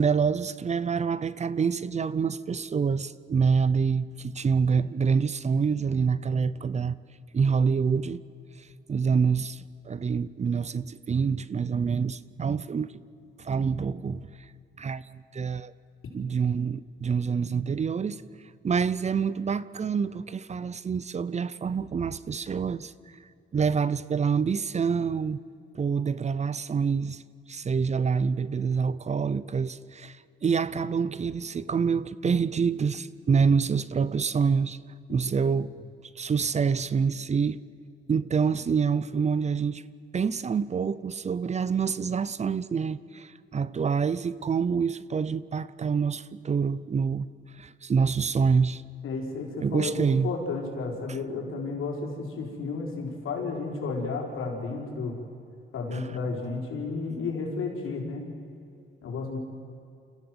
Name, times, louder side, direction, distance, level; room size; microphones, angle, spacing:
voice 1, 0.0-7.0 7.3-8.2 8.9-12.9 13.4-14.3 14.8-15.7 16.1-18.2 18.6-22.9 23.5-25.4 25.7-27.2 27.5-30.2 30.4-34.8 35.1-35.7 36.2-37.6 38.1-39.8 40.1-47.3 47.6-48.8 49.6-50.3 55.9-56.1, right 6 dB, 35° right, 0.6 m, -26 dB
voice 2, 49.0-55.2 55.7-58.2 59.0-59.4, left 3 dB, 85° left, 5.1 m, -32 dB
29.5 x 15.0 x 8.0 m
wide cardioid pair, 140°, 21 cm